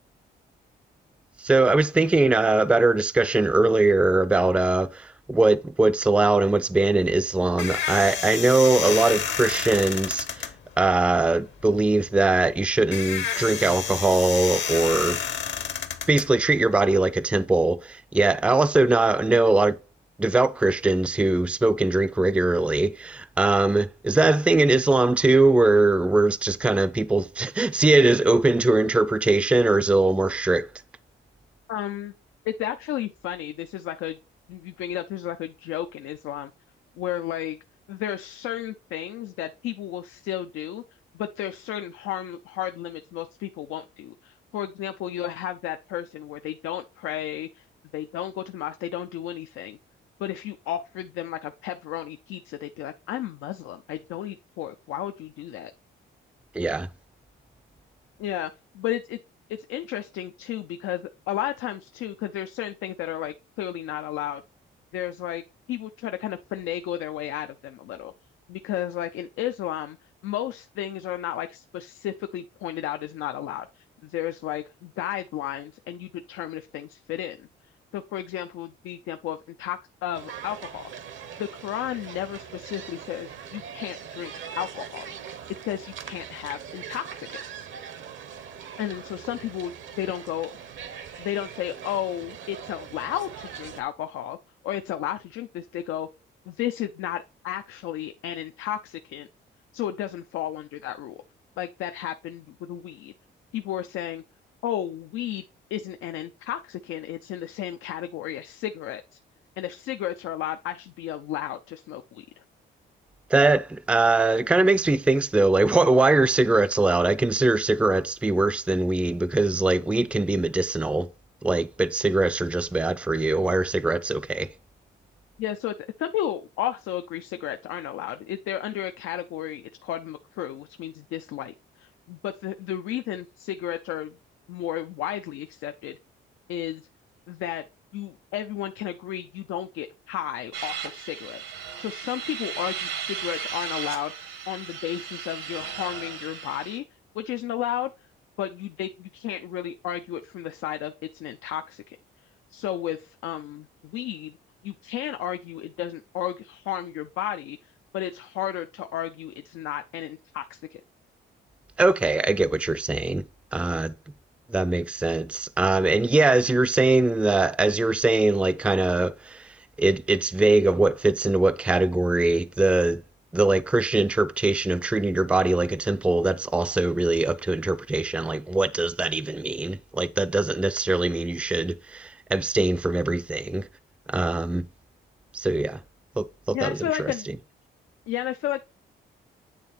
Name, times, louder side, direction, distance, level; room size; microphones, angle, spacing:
voice 1, 1.4-10.5 10.8-15.2 16.1-19.8 20.2-30.7 56.5-56.9 113.3-121.1 121.4-124.5 161.8-163.2 163.5-163.9 164.5-169.5 169.8-173.0 173.3-183.7 184.1-184.6 185.3-185.8 186.2-187.1, right 2 dB, 5° right, 0.4 m, -21 dB
sound 1, 7.0-16.9, left 8 dB, 65° left, 1.0 m, -30 dB
voice 2, 31.7-32.1 32.5-34.2 34.5-36.5 37.0-37.6 37.9-40.8 41.1-47.6 47.9-49.8 50.2-55.7 58.2-59.2 59.5-64.4 64.9-65.4 65.7-68.1 68.5-70.0 70.2-77.4 77.9-80.9 81.4-85.1 85.6-87.8 88.8-90.5 91.2-94.4 94.6-96.1 96.5-99.3 99.7-101.2 101.6-103.1 103.5-104.2 104.6-105.4 105.7-109.0 109.6-112.4 125.4-134.2 134.5-136.0 136.5-136.9 137.3-137.6 137.9-144.1 144.5-146.8 147.1-147.9 148.4-152.0 152.5-154.4 154.6-157.6 157.9-160.8 186.5-187.3 188.1-188.7, left 12 dB, 85° left, 0.5 m, -33 dB
sound 2, 80.1-93.8, right 8 dB, 70° right, 0.9 m, -41 dB
sound 3, 140.5-146.8, right 7 dB, 85° right, 1.6 m, -35 dB
9.0 x 3.2 x 4.2 m
cardioid pair, 90°, 20 cm